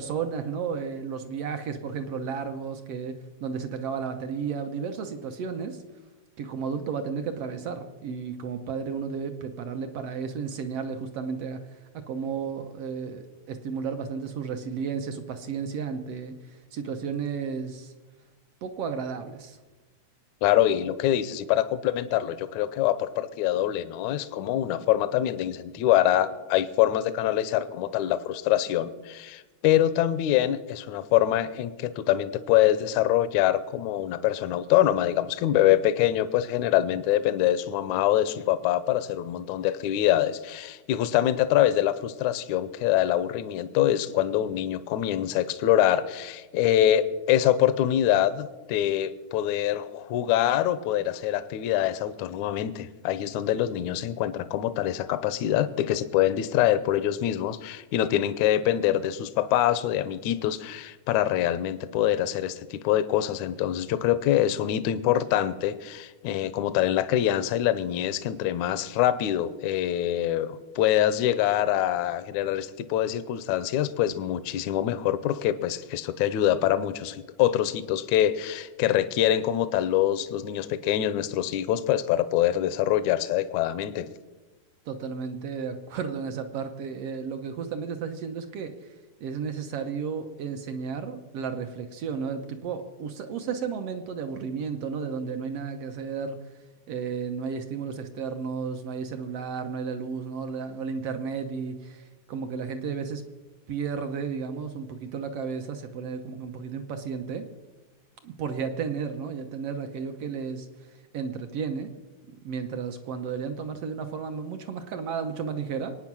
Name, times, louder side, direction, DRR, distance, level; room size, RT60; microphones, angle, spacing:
voice 1, 0.0-5.8 6.4-17.9 18.6-19.6 84.9-88.9 89.2-96.6 96.9-103.2 103.7-107.5 108.2-110.9 111.1-111.9 112.4-115.9, right 6 dB, 65° right, 7 dB, 1.7 m, -33 dB
voice 2, 20.4-84.1, left 12 dB, 75° left, 13 dB, 1.9 m, -25 dB
23.5 x 9.4 x 6.1 m, 1.2 s
omnidirectional pair, 3.7 m